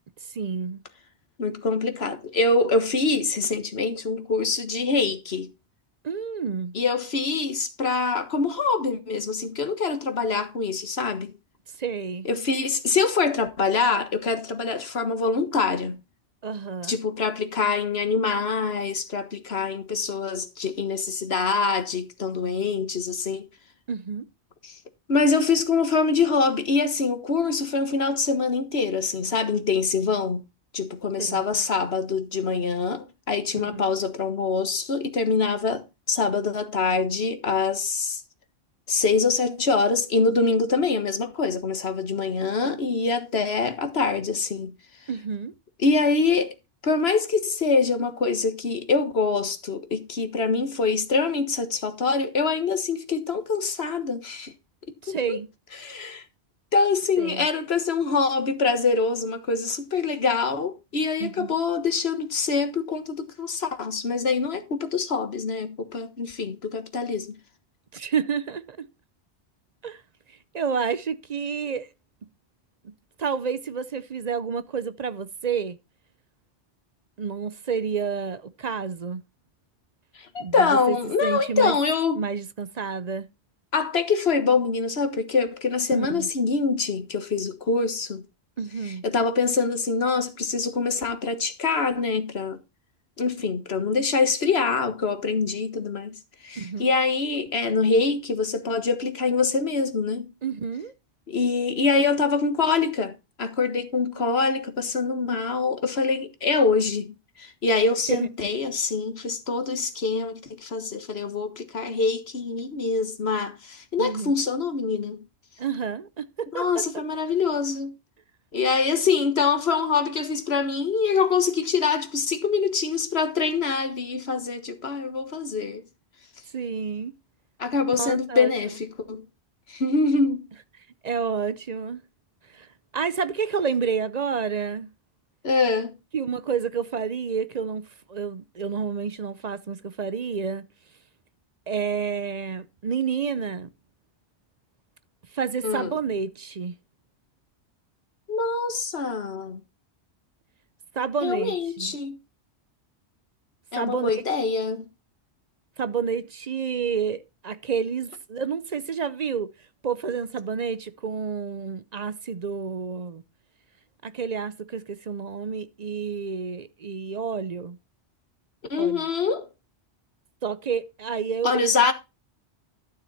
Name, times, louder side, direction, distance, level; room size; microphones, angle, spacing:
voice 1, 0.2-0.8 6.0-6.7 11.8-12.3 16.4-17.0 23.9-24.3 31.2-31.4 33.6-33.8 45.1-45.5 55.0-55.5 57.2-57.5 61.2-61.5 67.9-68.9 69.8-70.0 70.3-71.9 73.2-75.8 77.2-79.2 80.4-81.8 82.2-83.3 85.9-86.3 88.6-89.0 96.6-96.9 100.4-100.9 108.1-108.3 114.0-114.3 115.6-116.9 126.5-127.1 128.0-128.5 131.0-132.0 132.5-132.7 132.9-134.9 136.1-140.7 141.7-143.7 145.3-146.7 150.9-152.0 153.7-154.1 155.8-159.5 159.8-163.2 164.0-167.8 168.8-169.0 170.4-171.7, right 6 dB, 45° right, 0.6 m, -29 dB
voice 2, 1.4-5.5 6.7-11.3 12.3-16.0 16.8-23.5 24.6-24.8 25.1-30.5 30.7-38.2 38.9-44.8 45.8-46.5 46.8-54.5 55.1-55.4 55.8-56.2 56.7-67.4 80.2-82.2 83.7-88.3 89.0-92.6 93.2-96.2 96.4-100.3 101.3-115.2 116.5-117.9 118.5-125.8 127.6-129.2 129.7-130.5 135.4-135.9 145.6-145.9 148.3-149.6 151.2-152.2 153.7-154.9 168.7-169.5 171.4-171.9, left 4 dB, 65° left, 1.7 m, -24 dB
12.5 x 6.7 x 4.0 m
omnidirectional pair, 1.2 m